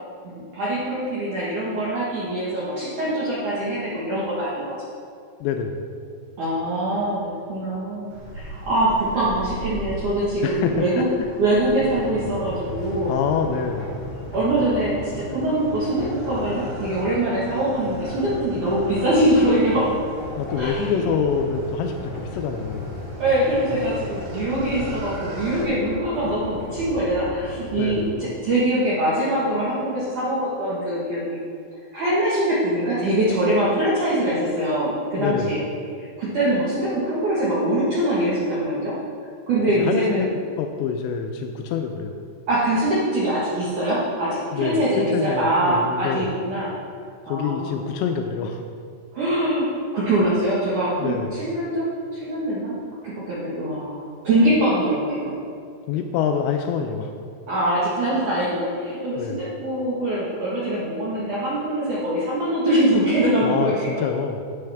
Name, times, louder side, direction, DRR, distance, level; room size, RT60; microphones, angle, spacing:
voice 1, 0.2-4.8 6.4-11.1 11.4-13.1 14.3-19.9 20.6-21.0 23.2-31.4 31.9-35.6 36.0-38.9 39.5-40.3 42.5-46.7 47.3-47.8 49.1-52.7 53.0-55.3 57.5-64.0, right 1 dB, 65° right, -8 dB, 2.0 m, -23 dB
voice 2, 5.4-5.9 10.4-11.1 13.1-14.0 20.4-22.9 27.7-28.1 35.2-35.6 39.8-40.3 40.6-42.2 44.5-46.3 47.2-48.6 51.0-51.4 55.9-57.1 59.2-59.4 63.4-64.4, left 6 dB, 85° left, 4 dB, 2.5 m, -26 dB
sound 1, 8.1-25.7, right 1 dB, 80° right, 1.7 m, -40 dB
sound 2, 11.7-28.1, left 1 dB, 65° left, 3.1 m, -35 dB
11.0 x 8.7 x 3.5 m, 2.3 s
omnidirectional pair, 5.6 m